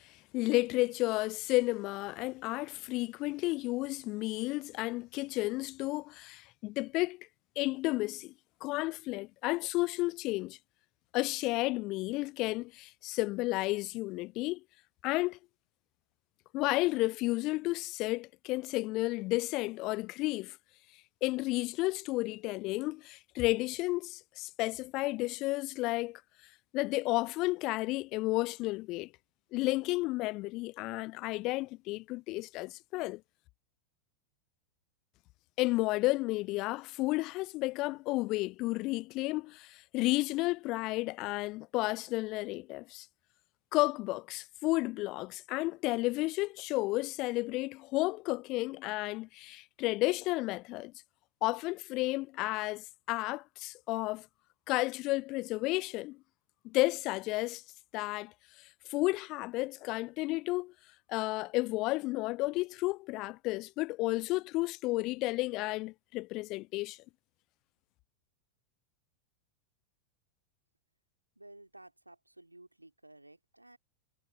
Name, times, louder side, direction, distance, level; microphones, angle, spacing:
voice 1, 0.0-7.3 7.6-8.3 8.6-10.6 11.1-14.6 15.0-15.4 16.5-20.6 21.2-26.2 26.7-29.1 29.5-33.2 35.6-43.1 43.7-50.9 51.4-54.3 54.7-56.2 56.6-57.6 57.9-58.3 58.6-60.7 61.1-67.0, left 21 dB, 40° left, 0.4 m, -32 dB
voice 2, 71.4-73.8, right 1 dB, 85° right, 2.7 m, -55 dB
figure-of-eight pair, 90°, 0 cm